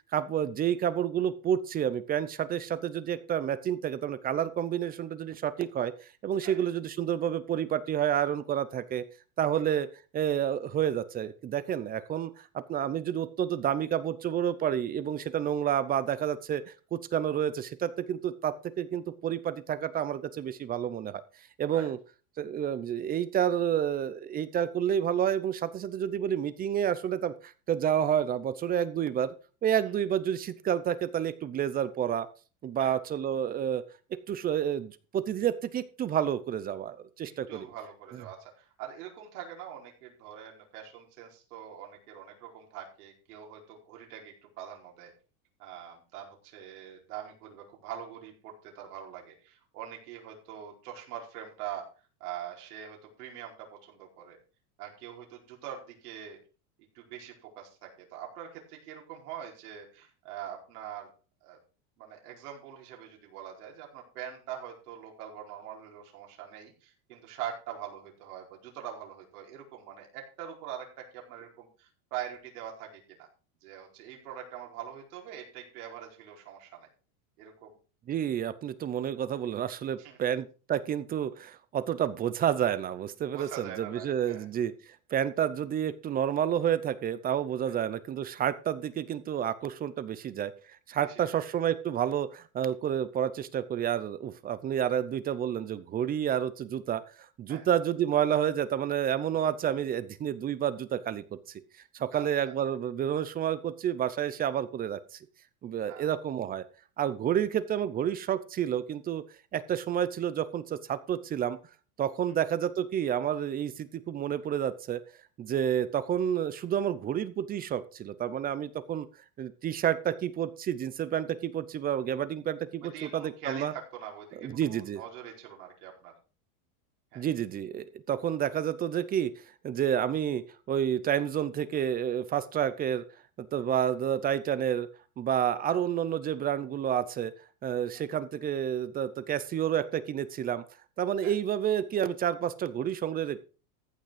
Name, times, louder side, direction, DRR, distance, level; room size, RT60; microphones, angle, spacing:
voice 1, 0.1-5.9 6.2-9.0 9.4-9.9 10.1-21.2 21.6-22.0 22.4-29.3 29.6-32.3 32.6-33.8 34.3-37.7 78.1-84.7 85.1-90.5 90.9-97.0 97.4-101.2 101.9-105.2 105.6-106.6 107.0-109.2 109.5-111.6 112.0-115.0 115.4-119.1 119.4-123.7 124.4-125.0 127.2-129.3 129.6-133.0 133.4-134.9 135.2-137.3 137.6-140.6 141.0-143.4, right 9 dB, 20° right, 15 dB, 0.6 m, -29 dB
voice 2, 37.5-45.1 45.6-51.8 52.2-54.4 54.8-56.4 56.9-61.1 61.4-61.6 62.0-73.3 73.6-76.9 77.4-77.7 80.0-80.3 83.3-84.5 87.7-87.8 90.9-91.4 97.5-97.7 102.1-102.5 105.9-106.1 112.2-112.3 115.5-115.6 122.9-126.1 127.1-127.2 137.9-138.1 141.2-141.3, right 9 dB, 75° right, 0 dB, 4.9 m, -43 dB
14.5 x 6.4 x 4.9 m, 0.36 s
supercardioid pair, 145°, 45 cm